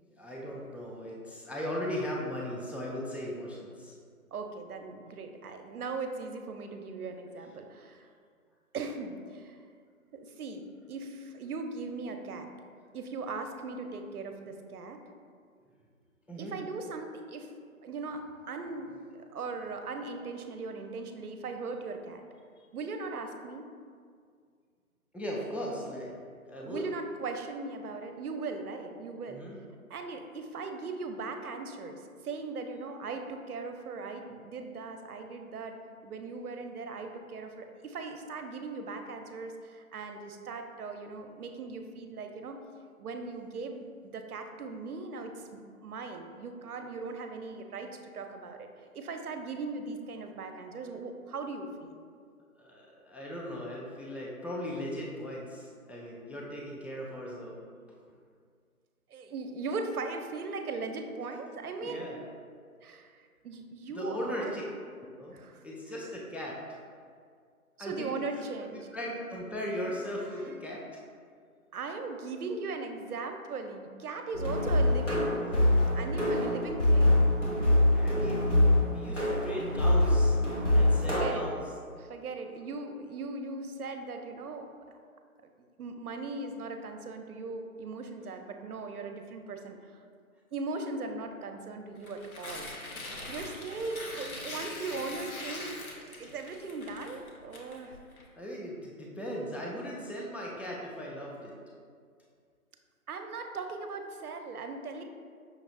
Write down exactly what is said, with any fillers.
I don't know. It's I already have money, so I would say emotions. Okay, then great. I, now it's easy for me to give you an example. See, if you give me a cat, if you ask me to take care of this cat, if I do something, if you know, un or unintentionally or intentionally, if I hurt your cat, will you not ask me? Yeah, of course. Like, I Will you not would. question me about it? You will, right? You will. Hmm. And i- if I give you back answers saying that, you know, I took care of her, I did this, I did that, when you weren't there, I took care of her. If I start giving you back answers and start, uh, you know, making you feel like, you know, when you gave the cat to me, now it's mine. You can't, you don't have any rights to talk about it. If I start giving you these kind of back answers, wh- how do you feel? Uh, I don't know. I feel like probably legit points. I mean, you're taking care of her, so You would find, feel like a legit point. I yeah. mean, The you owner are. changed. You know? It's just a cat. So Have the you owner have you changed. tried to compare yourself with the cat? I am giving you an example. Cat is also a living animal, living thing. I mean, we used to trade cows and sell Forget cows. it. Forget it. You you you said that you know m- money is not a concern to you. Emotions are, but no, you're a different person. Emotions are not concerned to you at all. You're saying once the owner changed, is everything done? Or I mean, it depends. I wouldn't sell my cat if I loved it. I'm not talking about sell. I'm telling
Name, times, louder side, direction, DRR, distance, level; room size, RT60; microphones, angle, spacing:
voice 1, 0.0-4.0 16.3-16.5 25.1-26.1 26.5-26.9 29.3-29.6 52.6-57.6 61.8-62.2 63.9-64.6 65.2-66.6 67.8-68.4 68.7-70.8 77.9-80.4 80.7-81.7 98.4-101.5, equal, 5° right, -3 dB, 0.3 m, -38 dB
voice 2, 4.3-8.1 8.7-9.6 10.1-12.5 12.9-15.0 16.4-17.5 17.8-22.2 22.7-23.7 26.6-29.5 29.9-42.6 43.0-48.7 48.9-51.9 59.1-62.1 62.8-64.6 65.3-65.6 67.8-68.9 70.2-70.5 71.7-77.3 81.1-81.5 82.0-84.7 85.8-90.0 90.5-92.7 93.3-98.0 103.1-105.0, right 3 dB, 75° right, 6 dB, 0.5 m, -39 dB
sound 1, 74.3-81.2, left 1 dB, 55° left, 1.1 m, -24 dB
Tearing, 92.0-98.2, left 2 dB, 70° left, 0.8 m, -42 dB
5.6 x 2.3 x 2.4 m, 2.1 s
figure-of-eight pair, 175°, 45 cm